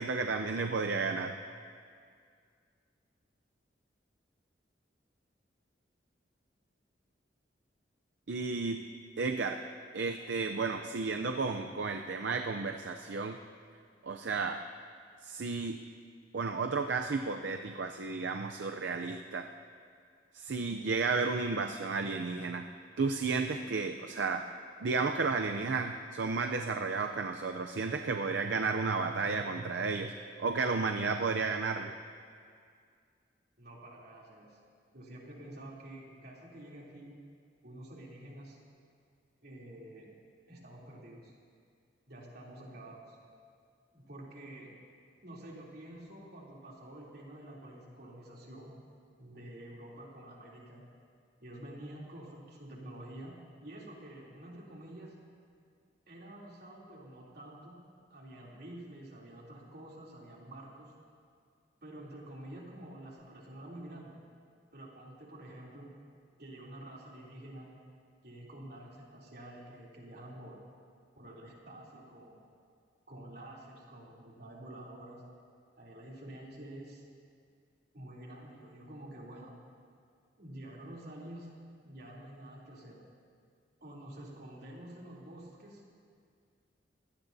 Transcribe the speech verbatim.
Siento que también le podría ganar. Y Edgar, este, bueno, siguiendo con, con el tema de conversación, o sea, si, bueno, otro caso hipotético, así digamos, surrealista, si llega a haber una invasión alienígena, tú sientes que, o sea, digamos que los alienígenas son más desarrollados que nosotros, sientes que podrías ganar una batalla contra ellos, o que la humanidad podría ganarle. No, para nada, ¿sabes? Yo siempre he pensado que en caso de que llegue aquí unos alienígenas, eh, estamos perdidos, ya estamos acabados. Porque, no sé, yo pienso cuando pasó el tema de la colonis- colonización de Europa con América, ellos venían con su, su tecnología y eso que, uno entre comillas, era avanzado, pero no tanto. Habían rifles, habían otras cosas, habían barcos, pero entre comillas como la separación no era muy grande. Pero ponte, por ejemplo, que llega una raza alienígena, viene con naves espaciales que, que viajan por, por el espacio, con, con láseres, con naves voladoras. Ahí la diferencia es muy grande. Yo digo como que, bueno, llegaron los aliens, ya no hay nada que hacer. O nos escondemos en los bosques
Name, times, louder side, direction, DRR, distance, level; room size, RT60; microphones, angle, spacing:
voice 1, 0.0-1.4 8.3-8.8 9.2-9.6 9.9-13.4 14.0-14.6 15.2-15.8 16.3-19.5 20.3-22.7 23.0-24.5 24.8-30.1 30.4-31.9, right 4 dB, 75° right, 5 dB, 0.6 m, -32 dB
voice 2, 33.6-34.6 34.9-37.1 37.6-38.6 39.4-40.1 40.5-41.4 42.1-43.2 43.9-44.7 45.2-48.7 49.2-50.8 51.4-53.3 53.6-55.1 56.1-57.8 58.1-60.9 61.8-64.2 64.7-65.9 66.4-67.7 68.2-70.6 71.1-72.3 73.1-75.2 75.8-77.0 77.9-79.6 80.4-81.5 81.8-83.0 83.8-85.8, right 1 dB, 60° right, -4 dB, 3.1 m, -48 dB
23.0 x 17.0 x 2.7 m, 2.2 s
head